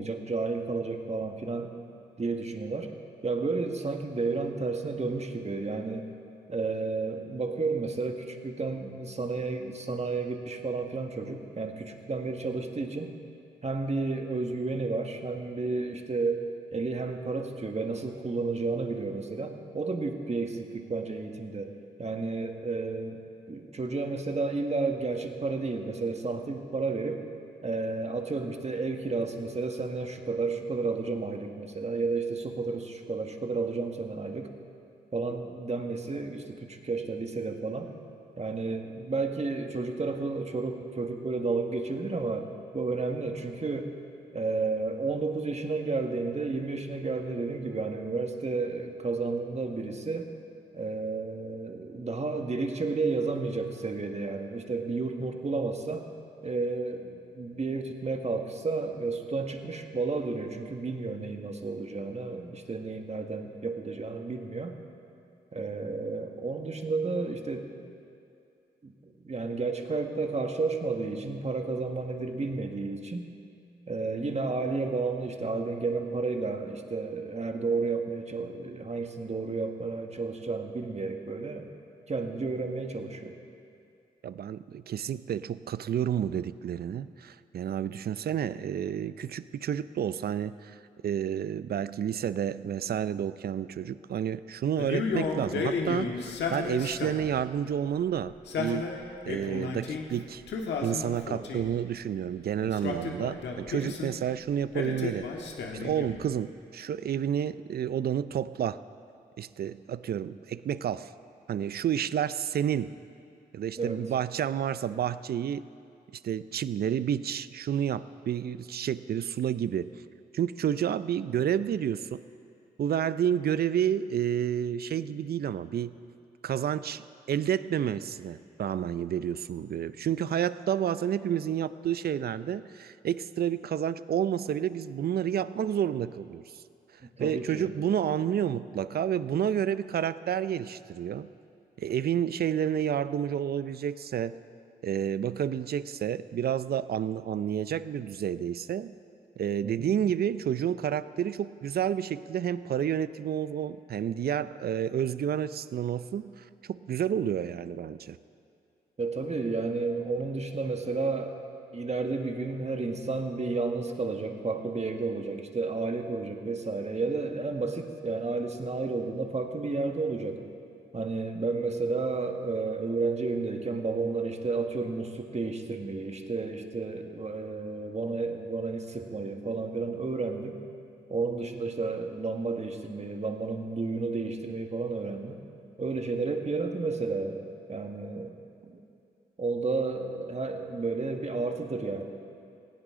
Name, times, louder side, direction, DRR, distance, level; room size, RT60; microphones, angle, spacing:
voice 1, 0.0-1.7 2.2-2.9 3.2-6.1 6.5-13.1 13.6-16.4 16.7-21.7 22.0-23.2 23.5-27.2 27.6-34.5 35.1-37.9 38.4-43.9 44.3-50.3 50.7-56.1 56.4-64.7 65.5-67.7 68.8-68.9 69.2-73.3 73.9-81.7 82.1-83.4 113.8-114.0 137.2-137.7 149.6-149.9 159.0-161.3 161.7-170.4 170.9-180.6 181.1-185.4 185.8-187.4 187.7-188.4 188.6-188.8 189.4-192.0, right 3 dB, 40° right, 4 dB, 1.6 m, -32 dB
voice 2, 84.2-90.8 91.0-98.9 99.3-100.4 100.8-105.3 105.7-108.8 109.4-111.1 111.5-112.9 113.5-115.6 116.2-119.9 120.3-122.2 122.8-125.9 126.4-136.6 137.2-141.3 141.8-144.4 144.8-148.9 149.4-158.2, right 9 dB, 60° right, 15 dB, 0.5 m, -30 dB
Male speech man speaking, 94.8-97.3 98.3-100.0 100.5-101.8 102.6-104.1 104.7-106.2, left 4 dB, 80° left, 1.5 m, -33 dB
18.5 x 16.5 x 3.8 m, 2.5 s
supercardioid pair, 50°, 18 cm